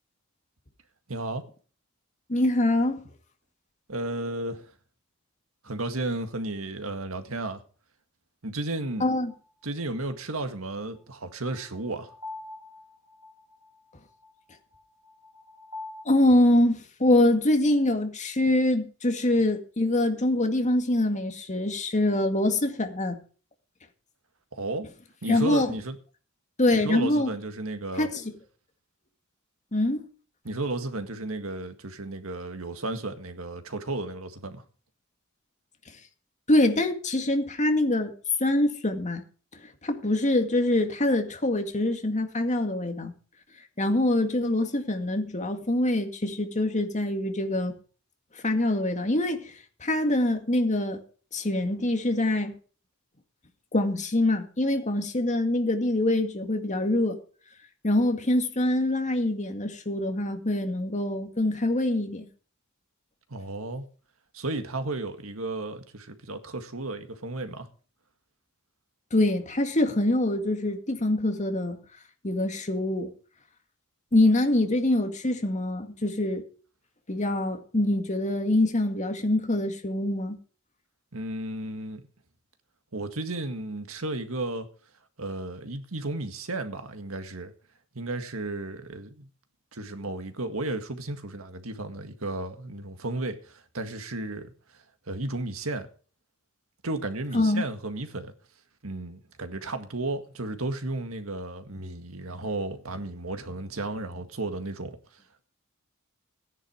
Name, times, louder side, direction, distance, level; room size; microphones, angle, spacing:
voice 1, 1.1-1.4 3.9-4.7 5.6-7.6 8.4-9.1 9.6-12.1 24.5-24.9 25.2-26.0 26.7-28.1 30.4-34.6 63.3-63.8 64.3-67.7 81.1-82.1 82.9-84.7 85.2-87.5 87.9-89.3 89.7-95.9 96.8-98.3 98.8-105.0, right 2 dB, 75° right, 1.8 m, -33 dB
voice 2, 2.3-3.1 9.0-9.3 16.1-23.2 25.3-25.7 26.6-27.3 27.9-28.3 29.7-30.0 36.5-38.1 38.4-39.3 39.8-43.2 43.8-47.8 48.3-49.5 49.8-51.0 51.3-52.6 53.7-57.2 57.8-62.3 69.1-71.8 72.2-73.1 74.1-76.4 77.1-80.4 97.3-97.6, left 1 dB, 35° left, 2.0 m, -24 dB
sound 1, 9.3-9.4 11.2-16.0, left 2 dB, 25° right, 2.0 m, -44 dB
15.0 x 10.0 x 4.9 m
head